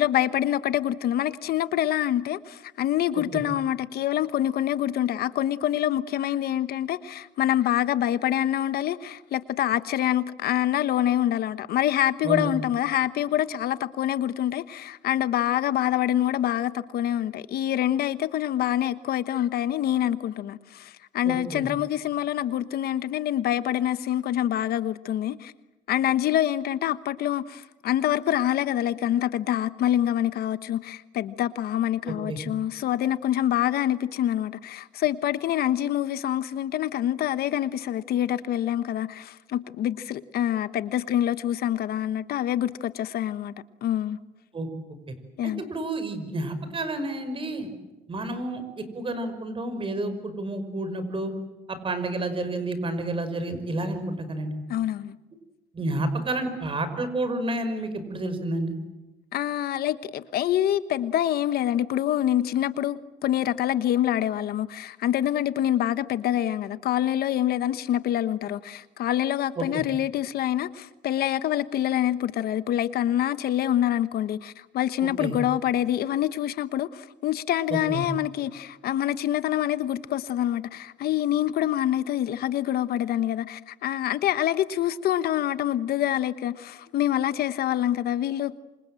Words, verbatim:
భయపడింది ఒక్కటే గుర్తుంది. మనకి చిన్నప్పుడు ఎలా అంటే అన్నీ ఓకే. గుర్తుండవనమాట. కేవలం కొన్ని కొన్నే గుర్తుంటాయి. ఆ కొన్ని కొన్నిలో ముఖ్యమైనది ఏంటంటే మనం బాగా భయపడి అన్నా ఉండాలి, లేకపోతే ఆశ్చర్యానికి అన్నా లోనై ఉండాలనమాట. మరి హ్యాపీ గూడా అవునవును. ఉంటాం గదా! హ్యాపీ కూడా చాలా తక్కువనే గుర్తుంటాయి. అండ్ బాగా బాధపడినవి గూడా బాగా తక్కువనే ఉంటాయి. ఈ రెండు అయితే కొంచెం బానే ఎక్కువైతే ఉంటాయని నేను అనుకుంటున్నా. అండ్ ఓహో! 'చంద్రముఖి' సినిమాలో నాకు గుర్తుంది ఏంటంటే నేను భయపడిన సీన్ కొంచెం బాగా గుర్తుంది. అండ్ 'అంజీలో' ఏంటంటే అప్పట్లో అంతవరకు రాలే కదా! లైక్ అంత పెద్ద ఆత్మలింగం అని కావచ్చు, పెద్ద పామని ఓకే. కావచ్చు. సో, అది నాకు కొంచెం బాగా అనిపిచ్చిందనమాట. సో, ఇప్పటికి నేను 'అంజీ' మూవీ సాంగ్స్ వింటే నాకంతా అదే కనిపిస్తది. థియేటర్‌కి వెళ్ళాం కదా! బిగ్ స్క్రీ ఆహ్, పెద్ద స్క్రీన్‌లో చూసాం కదా! అన్నట్టు అవే గుర్తుకొచ్చేస్తాయనమాట. హ్మ్. ఓహ్! ఓకే. అయితే యాహ్! ఇప్పుడు ఈ జ్ఞాపకాలనేయండి మనము ఎక్కువగానే అనుకుంటాం. ఏదో కుటుంబం కూడినప్పుడు ఆ పండగ ఇలా జరిగింది, ఈ పండగ ఇలా జరిగింది ఇలాగ అనుకుంటాం కానండి. అవునవును. జ్ఞాపకాలని పాటలు కూడా ఉన్నాయని మీకెప్పుడు తెలిసిందండి? ఆ! లైక్ ఇది పెద్ద ఏం లేదండి. ఇప్పుడు నేను చిన్నప్పుడు కొన్ని రకాల గేమ్‌లు ఆడేవాళ్ళము. అంతెందుకండి ఇప్పుడు నేను బాగా పెద్దగయ్యాను గదా! కాలనీలో ఏం లేదని చిన్న పిల్లలుంటారు. కాలనీలో కాకపోయినా ఓకే. రిలేటివ్స్‌లో అయినా పెళ్ళయ్యాక వాళ్ళకి పిల్లలనేది పుడతారు గదా! ఇప్పుడు లైక్ అన్న, చెల్లె ఉన్నారనుకోండి. వాళ్ళు ఓకే. చిన్నప్పుడు గొడవ పడేది ఇవన్నీ చూసినప్పుడు ఓకే. ఇన్‌స్టాంట్‌గానే మనకి ఆహ్, మన చిన్నతనం అనేది గుర్తుకొస్తదనమాట. అయ్యి! నేను కూడా మా అన్నయ్యతో ఇలాగే గొడవ పడేదాన్ని గదా! ఆహ్, అంటే అలాగే చూస్తూ ఉంటామనమాట ముద్దుగా లైక్ మేము అలా చేసేవాళ్ళం కదా! వీళ్ళు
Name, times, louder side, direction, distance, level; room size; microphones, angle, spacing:
voice 1, 0.0-25.5 25.9-43.5 43.8-44.2 45.4-45.6 54.7-55.2 59.3-88.6, left 12 dB, 65° left, 1.2 m, -26 dB
voice 2, 21.3-21.7 32.0-32.4 44.5-44.7 45.4-47.7 48.1-48.6 48.9-51.3 51.8-54.5 55.7-58.7 69.6-69.8 75.0-75.4 77.9-78.0, right 2 dB, 30° right, 5.4 m, -30 dB
27.5 x 26.5 x 7.7 m
cardioid pair, 110°, 17 cm